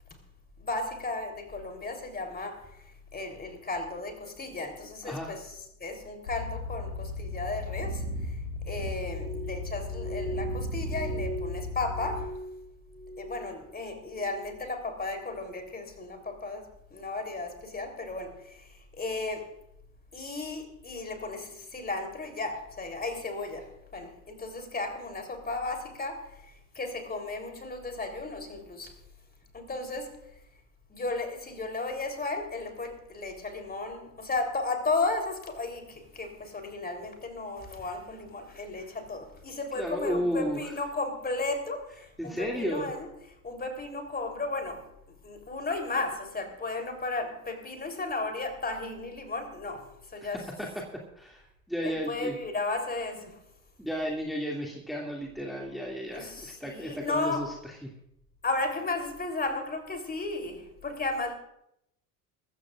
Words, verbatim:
básica de Colombia se llama el, el caldo de costilla. Entonces es, pues, es un caldo con costilla de res. Eh, le echas la costilla y le pones papa. Eh, bueno, eh, idealmente la papa de Colombia, que es una papa, una variedad especial, pero bueno. Eh, y, y le pones cilantro y ya, o sea, hay cebolla. Bueno, entonces queda como una sopa básica que se come mucho en los desayunos incluso. Entonces, yo le, si yo le doy eso a él, él le, puede, le echa limón, o sea, to, a todas esas cosas que, que pues originalmente no, no van con limón, él le echa todo. Y se puede claro. comer un pepino completo. ¿En un serio? Pepino, un pepino compro, bueno, uno y más, o sea, puede no parar. Pepino y zanahoria, tajín y limón, no, eso ya es... ya, él ya, puede ya. vivir a base de eso. Ya el niño ya es mexicano, literal, ya, ya, ya, está, está no. comiendo sus tajín. Ahora que me haces pensar, no creo que sí, porque además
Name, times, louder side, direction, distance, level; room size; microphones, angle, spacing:
voice 1, 0.6-8.4 8.7-12.4 13.2-19.6 20.1-29.0 29.5-30.3 30.9-43.1 43.4-44.9 45.2-50.5 51.8-53.4 56.1-57.6 58.4-61.3, left 3 dB, 20° left, 3.5 m, -34 dB
voice 2, 5.0-5.3 39.8-40.7 42.2-42.9 50.6-50.7 51.1-52.4 53.8-57.5 57.8-57.9, equal, ahead, 2.3 m, -33 dB
sound 1, 6.3-12.2, left 1 dB, 85° left, 2.4 m, -35 dB
Glass, 9.0-13.6 13.9-14.5 14.9-15.5 16.0-16.3, equal, 60° left, 6.5 m, -41 dB
22.5 x 14.5 x 2.5 m
hypercardioid pair, 70°, 44 cm